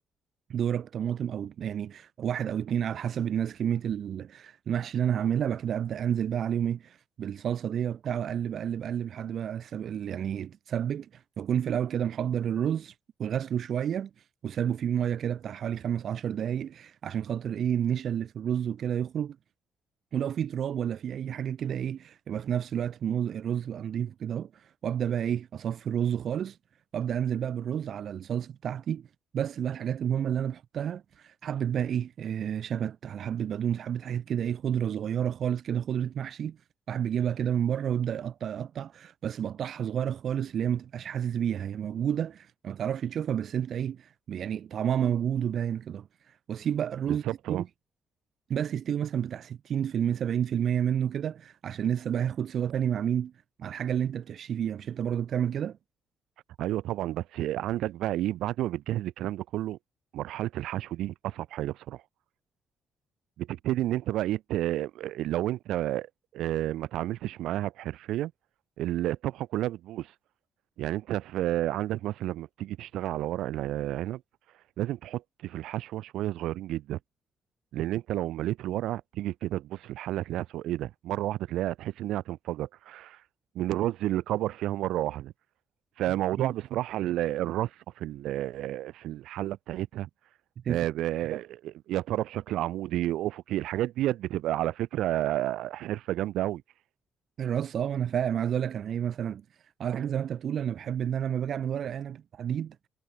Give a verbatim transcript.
دورك طماطم او يعني واحد او اتنين على حسب الناس كميه ال- المحشي اللي انا هعملها. بعد كده ابدا انزل بقى عليهم ايه بالصلصه دي وبتاع، واقلب اقلب اقلب لحد بقى السب- يعني تتسبك. واكون في الاول كده محضر الرز وغسله شويه، وسابه فيه ميه كده بتاع حوالي خمس عشر دقايق، عشان خاطر ايه النشا اللي في الرز وكده يخرج. ولو في تراب ولا في اي حاجه كده ايه، يبقى في نفس الوقت الموز الرز يبقى نضيف كده اهو. وابدا بقى ايه اصفي الرز خالص، وابدا انزل بقى بالرز على الصلصه بتاعتي. بس بقى الحاجات المهمه اللي انا بحطها، حبه بقى ايه آه شبت على حبه بقدونس، حبه حاجات كده ايه خضره صغيره خالص كده، خضره محشي. واحد بيجيبها كده من بره ويبدا يقطع يقطع، بس بقطعها صغيره خالص اللي هي ما تبقاش حاسس بيها، هي موجوده ما تعرفش تشوفها، بس انت ايه يعني طعمها موجود وباين كده. واسيب بقى الرز بالظبط اه. يستوي، بس يستوي مثلا بتاع ستين في المية سبعين في المية منه كده، عشان لسه بقى هياخد سوا تاني مع مين، مع الحاجة اللي انت بتحشي فيها. مش انت برضه بتعمل كده؟ ايوه طبعا، بس عندك بقى ايه بعد ما بتجهز الكلام ده كله؟ مرحله الحشو دي اصعب حاجه بصراحه. بتبتدي ان انت بقى ايه ت- لو انت آه، ما تعاملتش معاها بحرفيه، الطبخه كلها بتبوظ. يعني انت في عندك مثلا لما بتيجي تشتغل على ورق العنب، لازم تحط في الحشوه شويه صغيرين جدا. لان انت لو مليت الورقه تيجي كده تبص الحله تلاقيها سو ايه ده، مره واحده تلاقيها تحس ان هي هتنفجر من الرز اللي كبر فيها مره واحده. فموضوع أكيد. بصراحه ال- الرصه في ال- في الحله بتاعتها، آه، بتفرق. ب- يا ترى بشكل عمودي افقي، الحاجات ديت بتبقى على فكره حرفه جامده قوي. الرص اه انا فاهم، عايز اقول لك انا ايه مثلا، اول حاجه زي ما انت بتقول انا بحب ان انا لما باجي اعمل ورق عنب بالتحديد،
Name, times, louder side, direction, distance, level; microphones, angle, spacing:
voice 1, 0.5-12.9 13.2-14.1 14.4-19.4 20.1-26.6 26.9-29.1 29.3-36.6 36.9-46.1 46.5-47.7 48.5-53.3 53.6-55.8 86.4-86.5 90.7-90.9 97.4-99.4 99.8-102.8, right 9 dB, 60° right, 1.9 m, -30 dB
voice 2, 47.1-47.6 56.6-59.8 60.1-62.0 63.4-68.3 68.8-70.1 70.8-74.2 74.8-77.0 77.7-83.2 83.5-85.3 86.0-90.1 90.7-96.6, right 14 dB, 85° right, 2.5 m, -31 dB
cardioid pair, 90°, 0 cm